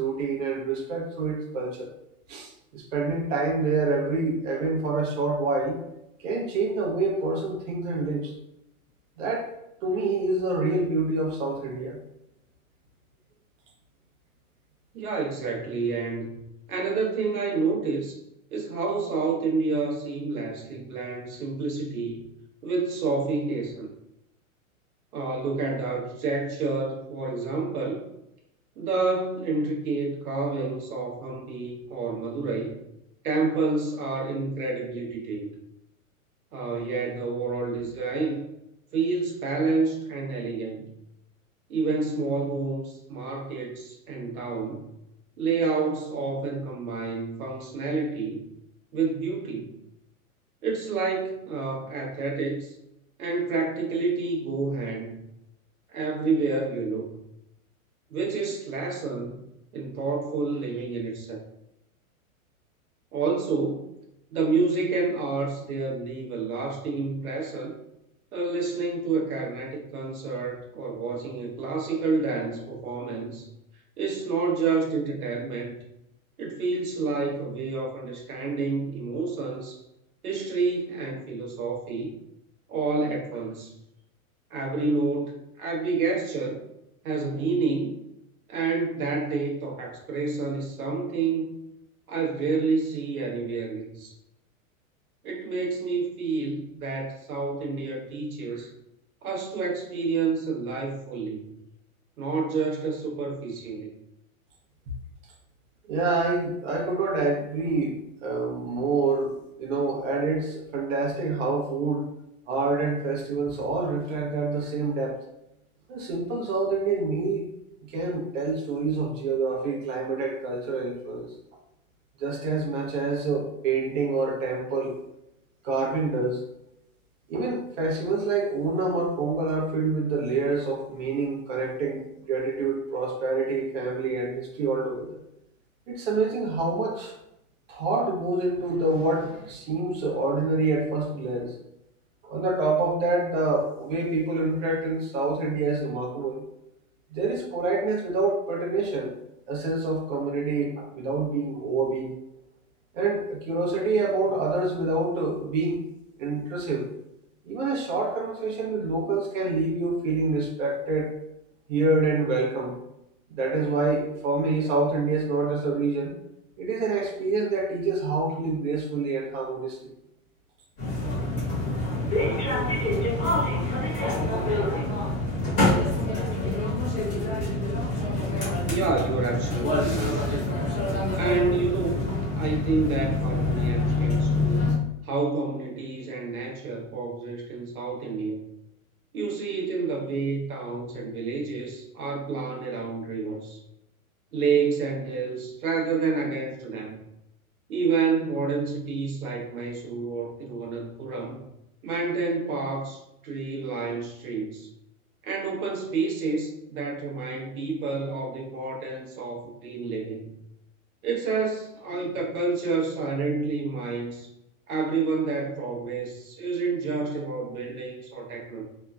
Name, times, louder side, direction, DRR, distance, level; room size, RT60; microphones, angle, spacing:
voice 1, 0.0-1.9 2.3-5.8 6.2-8.3 9.2-9.5 9.8-12.0 105.9-109.3 109.6-112.1 112.5-115.2 115.9-117.4 117.8-121.3 122.2-124.9 125.6-126.4 127.3-135.2 135.9-137.1 137.7-141.6 142.2-146.4 147.1-149.1 149.5-152.2 152.9-155.8 156.2-156.9 157.4-161.1 161.7-162.8 163.3-166.1 166.6-169.9, right 3 dB, 60° right, -1 dB, 0.9 m, -27 dB
voice 2, 14.9-16.3 16.7-18.2 18.5-22.2 22.6-23.9 25.1-28.0 28.8-32.8 33.2-35.5 36.5-38.5 38.9-40.9 41.7-44.9 45.4-48.4 48.9-49.8 50.6-52.7 53.2-55.2 55.9-57.2 58.1-59.4 59.7-61.4 63.1-63.9 64.3-67.7 68.3-73.4 74.0-75.8 76.4-79.8 80.2-82.1 82.7-83.7 84.5-86.6 87.0-88.0 88.5-91.6 92.1-94.1 95.2-98.7 99.2-101.4 102.2-103.9 159.0-159.1 178.7-180.2 181.1-182.1 182.4-184.6 185.0-188.4 189.1-193.6 194.3-197.0 197.7-201.4 201.8-204.7 205.2-210.4 211.0-214.3 214.7-218.6, right 4 dB, 90° right, -1 dB, 0.9 m, -29 dB
sound 1, 170.8-184.7, left 2 dB, 20° left, 1.1 m, -26 dB
2.9 x 2.4 x 2.2 m, 0.84 s
hypercardioid pair, 145°, 43 cm